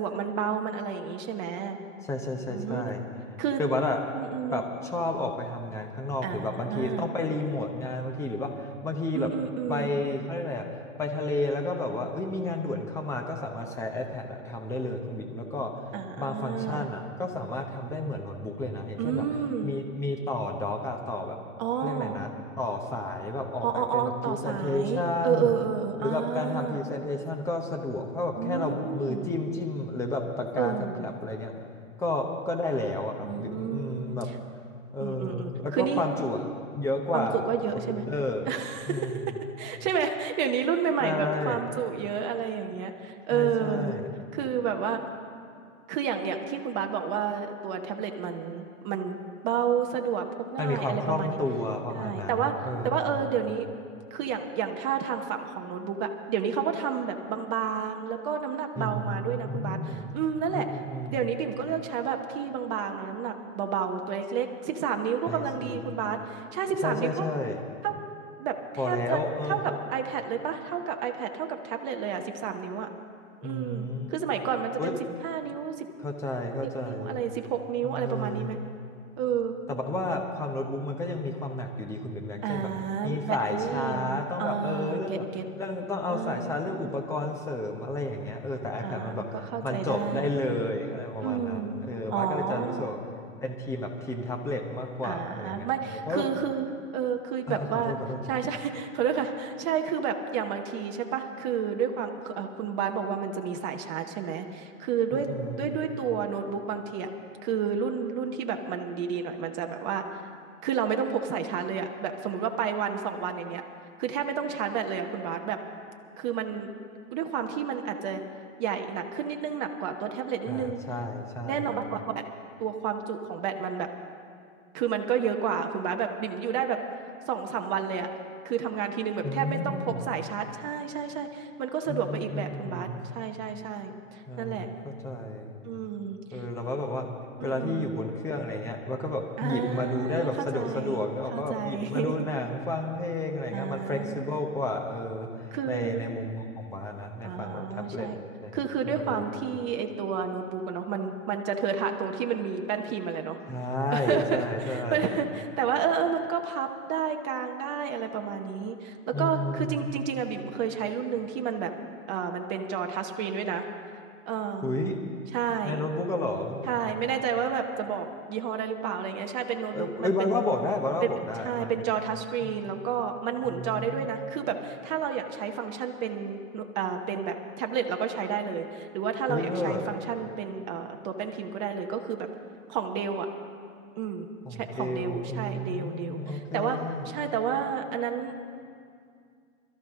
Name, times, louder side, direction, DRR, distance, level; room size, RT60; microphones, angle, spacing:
voice 1, 0.0-1.8 2.5-2.9 3.4-3.6 4.2-4.6 6.2-7.1 9.1-10.0 15.9-16.9 19.0-19.7 21.6-22.2 23.6-26.8 28.4-29.3 30.5-31.1 33.2-34.2 35.0-36.0 37.1-38.0 38.5-39.2 39.6-44.0 44.3-45.0 45.9-49.2 49.4-50.3 50.5-51.4 51.9-52.6 52.8-53.7 54.1-60.7 61.1-67.3 67.8-67.9 68.4-68.6 68.8-69.2 69.5-72.9 73.4-74.9 75.2-75.9 76.8-78.6 79.2-79.5 82.4-85.5 86.1-86.9 88.8-90.3 91.2-91.8 92.1-92.9 95.0-96.7 96.9-97.9 98.3-105.3 105.6-107.1 107.4-110.2 110.6-113.6 114.0-115.6 116.2-116.7 117.1-118.2 118.6-120.8 121.4-122.2 122.6-123.9 124.7-126.8 127.3-128.1 128.4-134.7 135.6-136.4 137.4-137.9 139.4-141.0 141.3-142.1 143.5-144.3 145.5-146.1 147.2-148.2 148.5-153.4 153.9-161.7 162.1-163.6 164.3-164.9 165.3-165.8 166.7-170.3 171.0-171.1 171.4-182.3 182.7-183.3 184.0-186.8 187.1-188.4, right 8 dB, 30° right, 4 dB, 0.9 m, -30 dB
voice 2, 2.1-3.0 3.6-4.0 4.5-9.3 9.7-10.6 11.0-15.7 16.2-19.2 19.6-21.4 21.8-25.5 26.0-30.7 31.0-31.5 32.0-34.3 34.9-36.5 36.7-38.5 38.9-39.1 41.0-41.6 43.3-44.1 50.6-53.3 58.8-60.1 60.5-61.3 65.3-65.8 66.8-67.6 68.8-69.8 73.4-74.2 74.8-74.9 76.0-77.2 77.8-78.7 79.7-82.7 83.0-85.2 85.6-93.0 93.4-96.2 97.5-98.2 105.1-105.8 120.5-121.6 129.2-130.1 131.9-133.1 134.3-135.5 136.3-137.1 137.4-148.1 148.4-148.6 148.8-149.2 153.5-155.0 159.1-159.8 164.6-165.0 165.6-166.7 169.7-171.7 172.4-172.7 173.4-174.0 179.3-179.8 184.4-187.1, left 2 dB, 5° left, 3 dB, 0.9 m, -32 dB
22.5 x 13.0 x 3.7 m, 2.2 s
hypercardioid pair, 135°, 41 cm